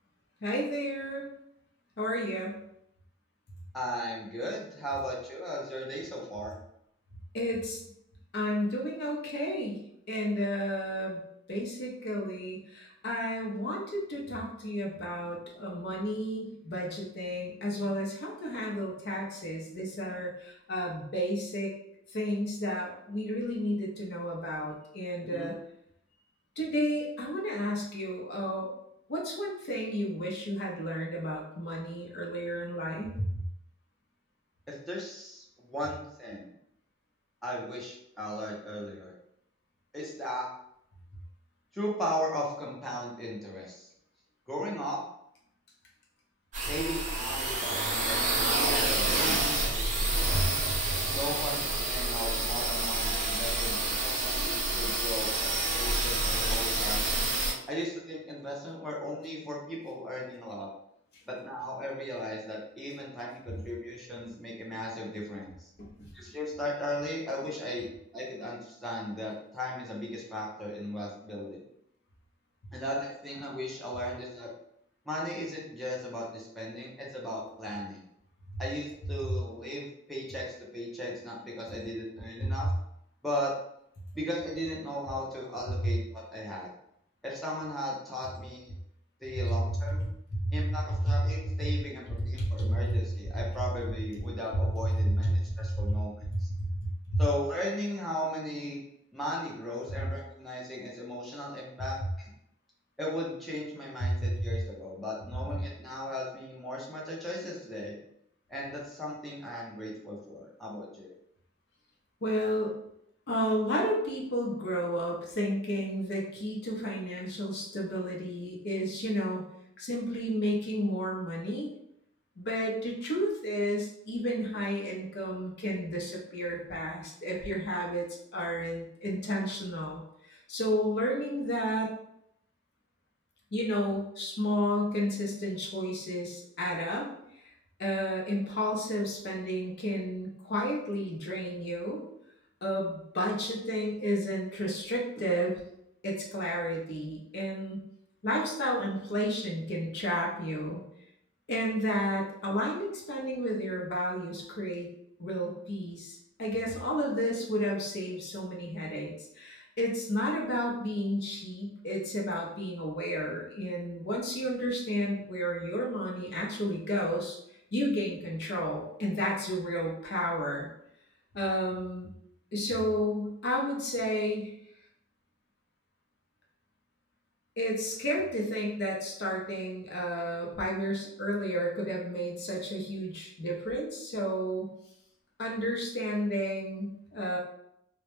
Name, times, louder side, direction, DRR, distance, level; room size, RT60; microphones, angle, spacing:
voice 1, 0.4-1.3 2.0-2.6 7.3-7.8 8.3-9.8 10.1-11.2 11.5-21.7 22.1-25.6 26.6-28.7 29.1-33.4 51.0-51.1 65.8-66.1 90.4-90.5 91.1-91.2 92.4-92.8 95.8-96.0 96.6-97.2 104.0-104.1 112.2-112.7 113.3-119.4 119.8-121.7 122.4-128.0 128.3-130.0 130.3-131.9 133.5-137.1 137.8-142.0 142.6-145.5 146.0-147.8 148.2-150.8 151.5-154.9 155.2-167.4 167.7-170.7 171.3-172.1 172.5-174.5 177.6-184.7 185.4-187.4, equal, 60° left, -1 dB, 0.6 m, -32 dB
voice 2, 3.7-6.5 25.2-25.5 34.7-36.5 37.4-39.1 39.9-40.5 41.7-43.9 44.5-45.0 46.6-50.5 51.1-57.2 57.7-60.7 61.3-65.7 66.1-67.9 68.1-71.6 72.7-74.5 75.1-78.0 78.6-82.7 83.2-83.5 84.1-86.7 87.2-88.7 89.2-90.1 90.5-96.5 97.2-98.8 99.1-102.3 103.0-108.0 108.5-111.1, equal, ahead, -5 dB, 0.4 m, -37 dB
sound 1, 46.5-57.5, right 2 dB, 40° right, 0.6 m, -28 dB
2.1 x 2.0 x 3.0 m, 0.74 s
head